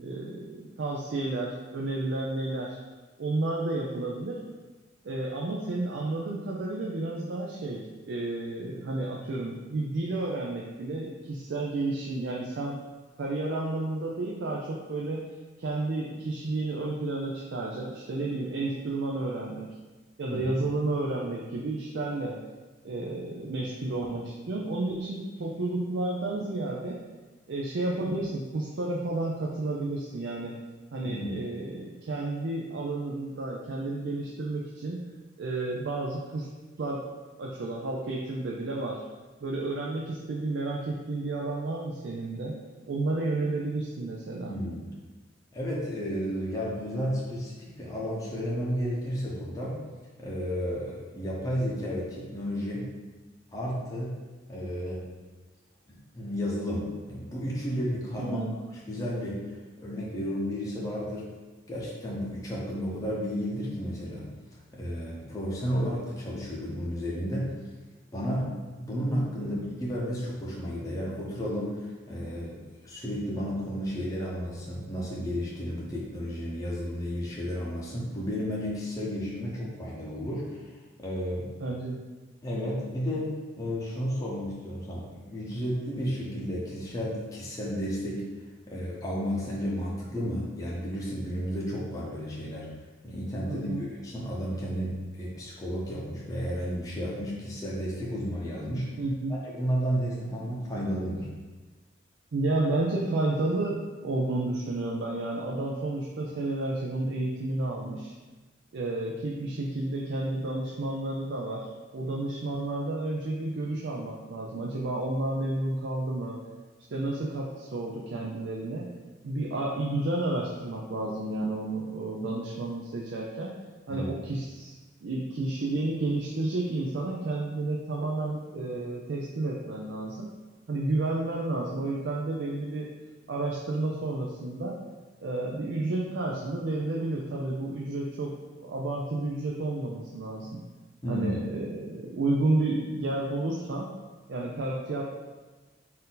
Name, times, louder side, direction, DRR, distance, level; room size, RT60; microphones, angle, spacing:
voice 1, 0.0-2.8 3.2-4.4 5.0-12.8 13.2-15.2 15.6-19.8 20.2-22.4 22.8-27.0 27.5-30.6 30.9-35.1 35.4-36.5 36.8-37.1 37.4-39.0 39.4-42.6 42.9-44.6 58.2-58.6 69.4-69.6 81.6-82.0 93.5-93.8 99.0-99.4 102.3-108.1 108.7-111.7 111.9-116.4 116.9-118.9 119.2-123.6 123.9-124.8 125.0-130.4 130.7-132.9 133.3-134.8 135.2-140.6 141.1-144.0 144.3-145.0, right 2 dB, 65° right, -3 dB, 0.4 m, -31 dB
voice 2, 31.0-31.3 44.4-44.9 45.5-49.8 50.2-52.9 53.5-54.2 54.5-55.1 55.9-58.4 58.9-61.3 61.7-64.3 64.7-67.5 68.1-81.5 82.4-88.2 88.7-92.8 93.0-98.9 99.5-101.3 123.9-124.1 141.0-141.3, equal, 20° left, -6 dB, 0.7 m, -32 dB
4.2 x 2.6 x 3.8 m, 1.2 s
head